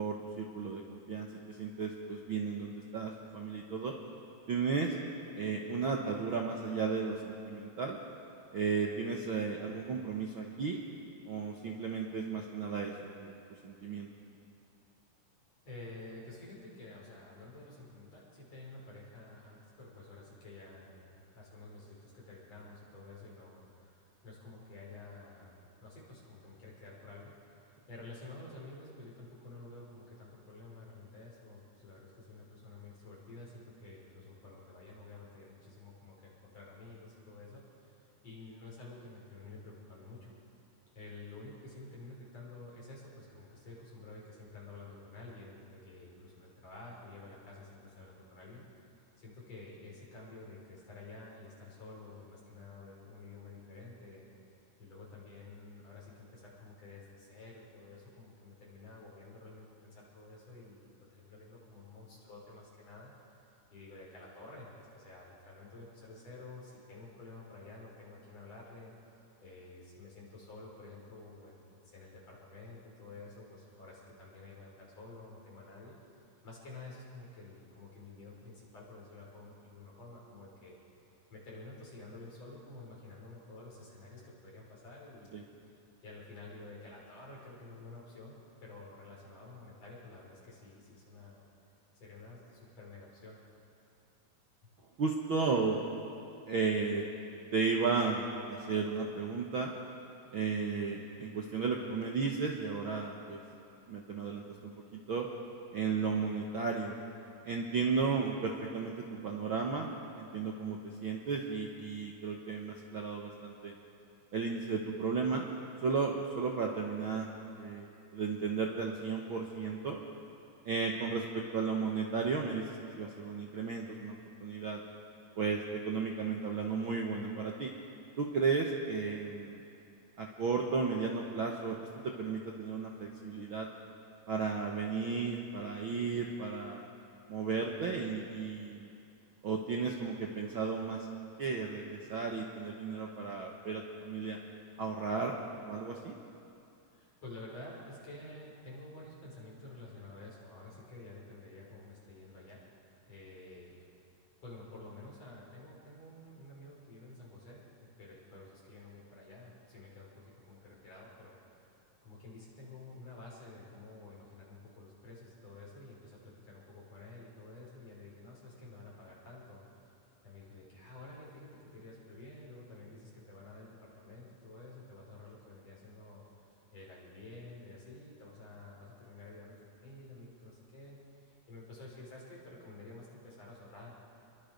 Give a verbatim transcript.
tu círculo de confianza y te sientes, pues, bien en donde estás, tu familia y todo, ¿tienes, eh, una atadura más allá de lo sentimental? Eh, ¿tienes, eh, algún compromiso aquí o simplemente es más que nada eso, como tus sentimientos? Eh, pues fíjate que, o sea, hablando de lo sentimental, sí tenía una pareja antes, pero pues ahora sí que ya eh, hace unos mesecitos que terminamos y todo eso, y no, no es como que haya, no sé, pues como que me quiere quedar por algo. En relación a los amigos, pues yo tampoco no lo veo como que tanto problema realmente eso. Pues la verdad es que soy una persona muy extrovertida, siento que incluso para donde vaya me voy a motivar muchísimo como que a encontrar amigos y todo eso. Y no es algo que me termine preocupando mucho. Eh, lo único que sí me termina afectando es eso, pues como que estoy acostumbrado a que siempre ando hablando con alguien, que incluso en el trabajo, llego a la casa siempre estoy hablando con alguien. Siento que ese cambio de que estar allá y estar solo, más que nada un idioma diferente, y luego también ahora sí que empezar como que desde cero, todo eso como que me termina agobiando realmente pensar todo eso y lo termino viendo como un monstruote más que nada. Y digo, de que a la torre, o sea, literalmente voy a empezar de cero, si tengo un problema por allá, no tengo a quién hablarle, eh, si me siento solo, por ejemplo, en en el departamento y todo eso, pues ahora sí que también ahí voy a estar solo, no tengo a nadie. Más que nada eso es como que, como que mi miedo principal, por decirlo de alguna alguna forma, como de que me termino tosigando yo solo, como imaginándome todos los escenarios que podrían pasar Sí. y, y al final digo de que a la torre creo que no es buena opción, pero relacionado a lo monetario, pues la verdad es que sí, sí es una, sería una super mega opción. Justo, eh, te iba a hacer una pregunta, eh, en cuestión de lo que tú me dices, y ahora pues me te me adelantaste un poquito en lo monetario. Entiendo perfectamente tu panorama, entiendo cómo te sientes y, y creo que me has aclarado bastante el inicio de tu problema. Solo, solo para terminar eh, de entenderte al cien por ciento, eh, con respecto a lo monetario, me dices que sí va a ser un incremento, es una oportunidad, pues económicamente hablando, muy buena para ti. ¿Tú crees que a corto o mediano plazo esto te permite tener una flexibilidad para venir, para ir, para moverte y, y- o tienes como que pensado más que regresar y tener dinero para ver a tu familia ahorrar o algo así? Pues la verdad es que tengo varios pensamientos relacionados a eso. Ahora sí que ya dependería cómo me esté yendo allá. Eh, bueno, por lo menos ah, tengo, tengo un, un amigo que vive en San José, pero, pero es que yo no voy para allá. Sí me quedo un poquito como que retirado, pero como quien dice, tengo una base de cómo imaginar un poco los precios y todo eso, y empecé a platicar un poco con él y todo eso, y ya le dije, no, sabes que me van a pagar tanto. También dije que, ah, ahora fíjate que te iría súper bien, y luego también dices que te van a dar el departamento y todo eso, te vas a ahorrar lo que vendría haciendo eh, la vivienda y así, y te vas a, vas a terminar ayudando a tu familia, amigo, que no sé qué. Y me empezó a decir, ¿sabes qué? Te recomendaría más que empezaras a ahorrar.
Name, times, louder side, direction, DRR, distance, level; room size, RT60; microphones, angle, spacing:
voice 1, 0.0-3.9 4.5-4.9 5.4-8.0 8.5-10.8 11.3-12.9 13.2-13.3 13.6-14.1 85.3-85.4 95.0-95.8 96.5-97.0 97.5-99.7 100.3-103.4 103.9-105.3 105.7-107.0 107.4-109.9 110.2-113.7 114.3-115.4 115.8-117.3 117.6-117.9 118.1-120.0 120.6-124.1 124.4-124.8 125.4-127.7 128.2-129.6 130.2-131.8 132.0-133.7 134.3-136.9 137.3-138.9 139.4-141.1 141.4-144.4 144.8-145.4 145.7-146.1, right 5 dB, 50° right, 0 dB, 1.6 m, -34 dB
voice 2, 15.6-40.3 40.9-48.7 49.2-54.3 54.8-63.1 63.7-68.9 69.4-76.0 76.4-80.8 81.3-85.4 86.0-91.4 92.0-93.4 146.9-152.6 153.1-153.8 154.4-161.7 162.0-169.6 170.2-176.2 176.7-183.9, left 2 dB, 50° left, -4 dB, 6.7 m, -51 dB
29.0 x 22.5 x 5.4 m, 2.7 s
omnidirectional pair, 3.7 m